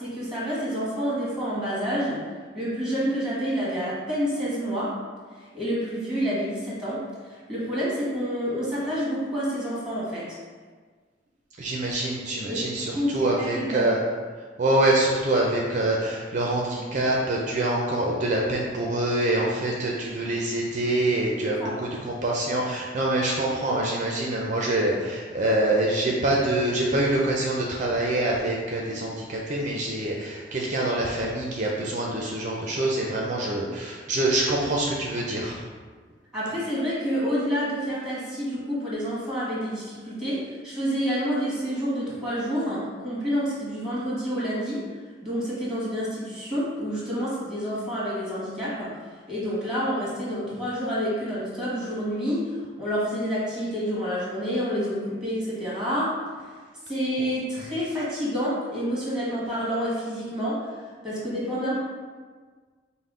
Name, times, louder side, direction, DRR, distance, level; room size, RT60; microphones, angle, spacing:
voice 1, 0.0-2.2 2.5-5.0 5.5-10.4 12.5-13.9 21.6-21.8 36.3-44.9 45.2-49.0 49.3-52.5 52.8-56.2 56.9-60.7 61.0-61.7, equal, 5° right, -8 dB, 1.4 m, -28 dB
voice 2, 11.6-14.0 14.6-35.6, right 1 dB, 45° right, -2 dB, 0.4 m, -25 dB
5.5 x 2.1 x 3.6 m, 1.5 s
head